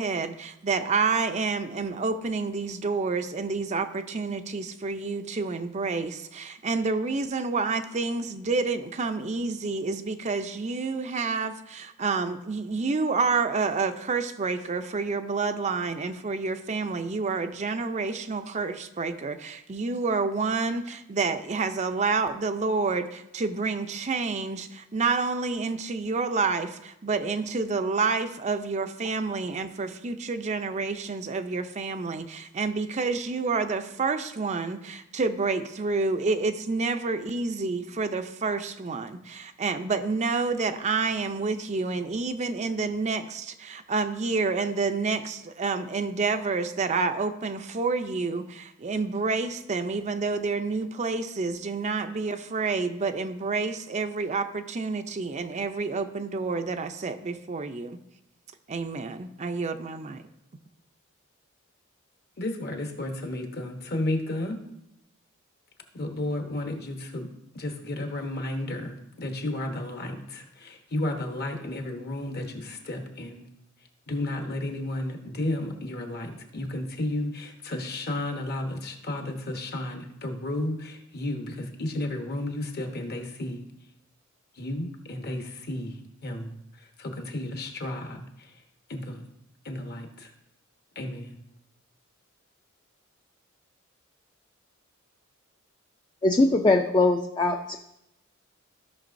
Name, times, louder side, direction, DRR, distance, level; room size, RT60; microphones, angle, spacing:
voice 1, 0.0-58.0 58.7-60.2, right 4 dB, 35° right, 8 dB, 0.5 m, -29 dB
voice 2, 62.4-64.6 65.9-67.3 67.5-73.4 74.1-83.6 84.6-85.9 86.2-86.5 87.0-88.2 88.9-89.2 89.6-90.3 91.0-91.3, left 1 dB, 50° left, 4 dB, 1.1 m, -32 dB
voice 3, 96.2-97.8, left 2 dB, 20° left, 4 dB, 0.4 m, -21 dB
15.5 x 5.9 x 2.6 m, 0.84 s
head